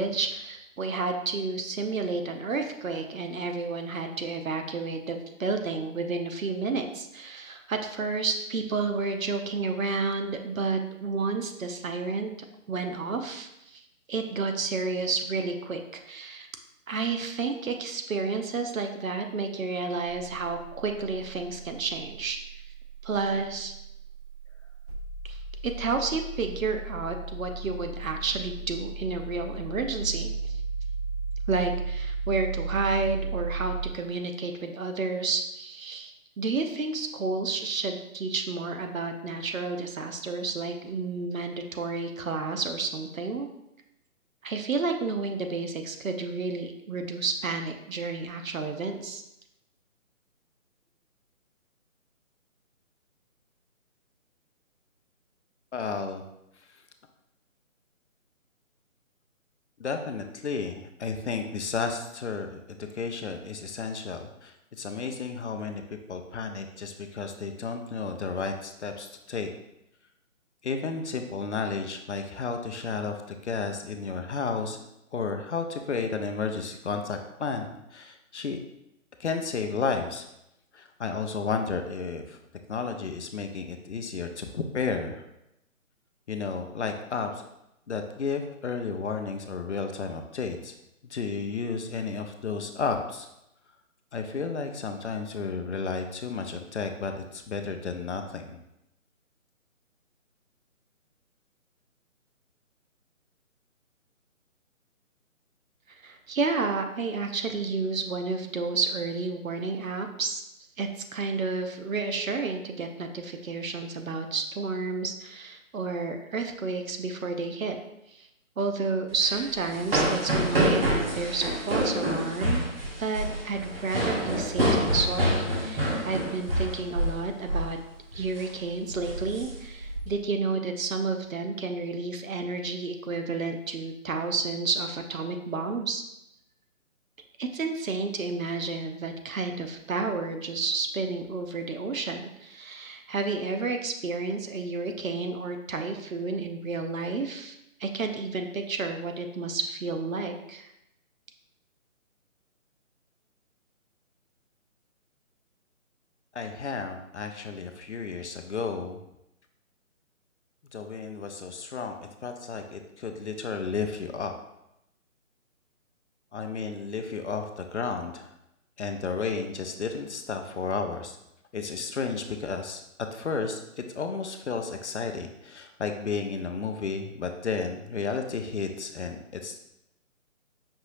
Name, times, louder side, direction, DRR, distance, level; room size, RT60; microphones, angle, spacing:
voice 1, 0.0-12.3 12.7-13.8 14.1-15.8 16.1-16.5 16.9-22.4 23.0-23.7 25.2-30.6 31.5-43.5 44.4-49.2 105.9-110.4 110.8-117.8 118.1-118.3 118.6-122.6 123.0-127.8 128.1-136.0 137.4-150.7, right 4 dB, 70° right, 6 dB, 0.7 m, -31 dB
sound 1, 20.0-33.9, right 3 dB, 20° right, 1.4 m, -35 dB
voice 2, 55.7-56.2 59.8-65.8 66.1-69.5 70.6-74.8 75.1-78.6 79.2-80.3 80.7-82.4 82.7-85.2 86.3-87.4 87.9-90.7 91.0-93.3 94.1-98.6 156.3-159.0 160.7-164.3 166.3-168.3 168.8-171.2 171.5-172.8 173.1-179.6, left 5 dB, 55° left, 6 dB, 0.5 m, -32 dB
sound 2, 119.1-127.2 127.5-127.7 128.1-128.4 128.9-130.0, equal, 45° right, 1.2 m, -27 dB
5.4 x 2.8 x 2.6 m, 0.84 s
figure-of-eight pair, 155°, 41 cm